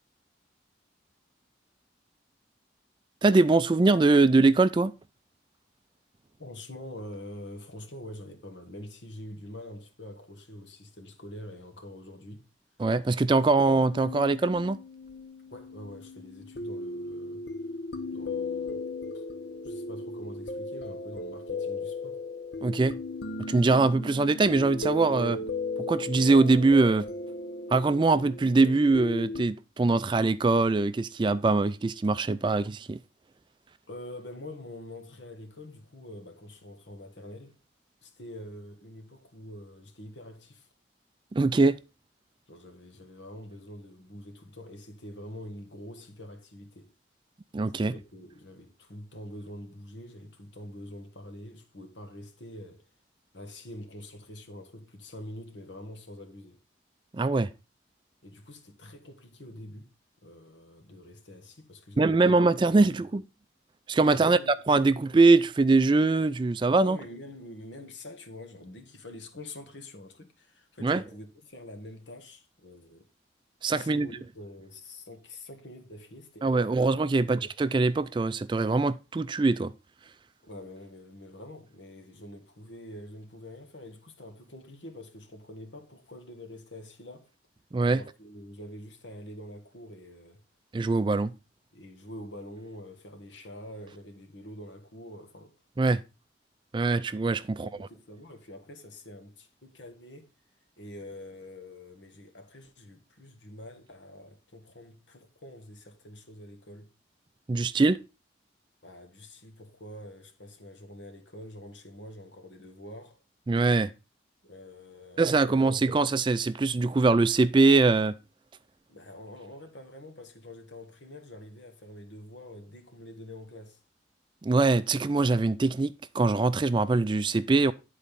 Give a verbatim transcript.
T'as des bons souvenirs de, de l'école, toi? Franchement, euh, franchement, ouais, j'en ai pas mal. Même si j'ai eu du mal un petit peu à accrocher au système scolaire et encore aujourd'hui. Ouais, parce que t'es encore en- t'es encore à l'école maintenant? Ouais, ouais, ouais, je fais des études dans le, dans, je sais pas trop comment t'expliquer, mais un peu dans le marketing du sport. Ok. Tu me diras un peu plus en détail, mais j'ai envie de savoir euh, pourquoi tu disais au début. euh, Raconte-moi un peu depuis le début euh, tes- ton entrée à l'école, euh, qu'est-ce qui a pas, qu'est-ce qui marchait pas, qu'est-ce qui. Euh, ben moi, mon entrée à l'école, du coup, euh, bah, quand je suis rentré en maternelle, c'était euh, une époque où euh, j'étais hyper actif. Ok. Genre, j'avais, j'avais vraiment besoin de bouger tout le temps et c'était vraiment une grosse hyperactivité. Ok. C'est-à-dire que j'avais tout le temps besoin de bouger, j'avais tout le temps besoin de parler. Je pouvais pas rester euh, assis et me concentrer sur un truc plus de cinq minutes, mais vraiment sans abuser. Ah ouais. Et du coup, c'était très compliqué au début euh, de rester assis parce que Même, j'avais même en hyper maternelle, du coup. Parce qu'en Ouais, maternelle, ouais. t'apprends à découper, tu fais des jeux, tu... ça va, Ouais, non? mais même, même ça, tu vois, genre dès qu'il fallait se concentrer sur un truc, en fait, je ne Ouais. pouvais pas faire la même tâche euh, Cinq cinq minutes. minutes, euh, cinq- cinq minutes d'affilée, c'était Ah ouais, hyper heureusement qu'il n'y avait pas compliqué. TikTok à l'époque, t'aurais- ça t'aurait vraiment tout tué, toi. Ouais, mais, mais- mais vraiment, mais je ne pouvais, je ne pouvais rien faire. Et du coup, c'était un peu compliqué parce que je comprenais pas pourquoi je devais rester assis là, Ouais. alors que j'avais juste à aller dans la cour et, euh, Et jouer au ballon. et jouer au ballon, euh, faire des chats, euh, j'avais des vélos dans la cour, enfin, Ouais. Ouais, tu... ouais, je comprends. Ouais. compliqué de savoir. Et puis après, ça s'est un petit peu calmé. Et euh, mais j'ai, après, j'ai eu plus du mal à comprendre pourquoi on faisait certaines choses à l'école. Du style? Bah, du style, pourquoi euh, je passe ma journée à l'école, je rentre chez moi, j'ai encore des devoirs. Ouais. Ça, ça a Euh, commencé quand? Ça, c'est c'est plus du coup vers le C P. euh, Bah, en, en vrai, pas vraiment, parce que quand j'étais en primaire, j'arrivais à faire mes devoirs euh, dès qu'on me les donnait en classe. Ouais, tu sais que moi, j'avais une technique. Quand je rentrais, je me rappelle du C P.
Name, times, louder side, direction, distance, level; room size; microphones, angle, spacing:
voice 1, 3.2-4.9 12.8-14.8 22.6-23.0 23.5-25.4 25.9-27.1 27.7-33.0 41.3-41.8 47.5-47.9 57.1-57.5 62.0-63.2 63.9-64.4 64.7-67.0 70.8-71.0 73.6-74.1 76.4-79.7 87.7-88.0 90.7-91.3 95.8-96.0 96.7-97.7 107.5-108.0 113.5-113.9 115.2-118.1 124.4-127.7, right 3 dB, 25° right, 0.3 m, -23 dB
voice 2, 6.4-12.5 15.5-17.5 18.1-18.9 19.1-19.3 19.6-22.3 33.9-37.6 38.0-40.7 42.5-46.9 47.8-52.9 53.3-56.6 58.2-59.9 60.2-62.3 62.8-62.9 64.1-64.5 66.8-73.1 73.8-76.8 77.2-77.4 80.4-87.3 87.9-90.4 91.7-95.5 97.6-100.3 100.8-106.9 108.8-113.2 114.4-115.9 118.9-123.8, left 1 dB, 80° left, 1.7 m, -45 dB
sound 1, 13.9-29.4, left 2 dB, 65° left, 0.7 m, -36 dB
10.0 x 4.2 x 5.2 m
head